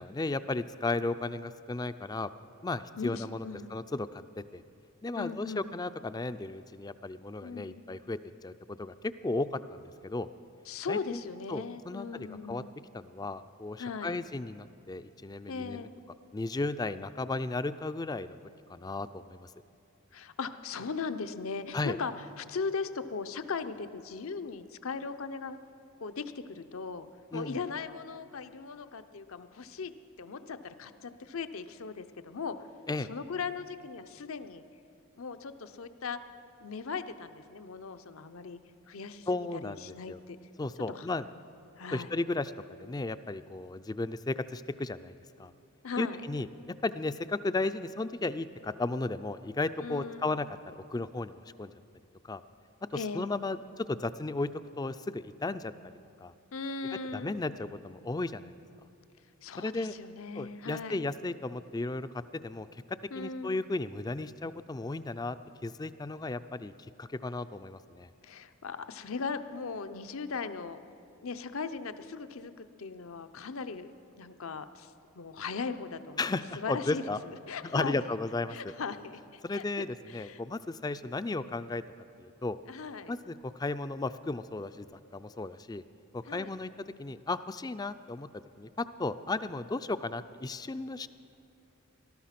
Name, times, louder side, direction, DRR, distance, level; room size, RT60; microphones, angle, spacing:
voice 1, 0.0-2.3 2.6-3.5 3.7-4.6 5.0-10.3 10.9-11.2 11.5-12.6 12.9-15.9 16.3-18.3 18.7-19.5 21.7-22.0 27.3-27.6 32.9-33.1 39.3-40.2 40.6-41.3 41.9-42.5 42.8-45.5 46.0-46.5 46.8-51.7 52.2-52.4 52.9-54.5 54.8-55.7 56.2-56.3 57.1-58.5 59.6-60.0 60.4-65.4 65.6-66.7 67.0-68.1 76.2-77.2 77.6-78.7 79.4-81.8 82.2-82.6 83.1-84.9 85.1-85.8 86.1-88.3 88.6-91.1, left 2 dB, 20° left, 13 dB, 0.4 m, -35 dB
voice 2, 3.0-3.7 5.2-5.7 7.4-7.8 10.7-12.8 13.8-14.2 15.5-15.9 20.1-25.6 26.0-27.1 27.3-32.6 33.1-34.6 35.2-36.2 36.6-38.6 38.9-40.4 40.9-41.1 41.8-42.1 45.8-46.2 49.8-50.4 52.9-53.3 56.5-57.4 59.4-61.0 63.1-63.6 68.2-70.8 71.2-73.9 74.2-77.1 77.5-78.0 78.5-79.6 80.1-80.4 82.7-83.1 86.3-86.5, left 5 dB, 75° left, 10 dB, 0.7 m, -38 dB
19.0 x 13.0 x 5.9 m, 2.7 s
head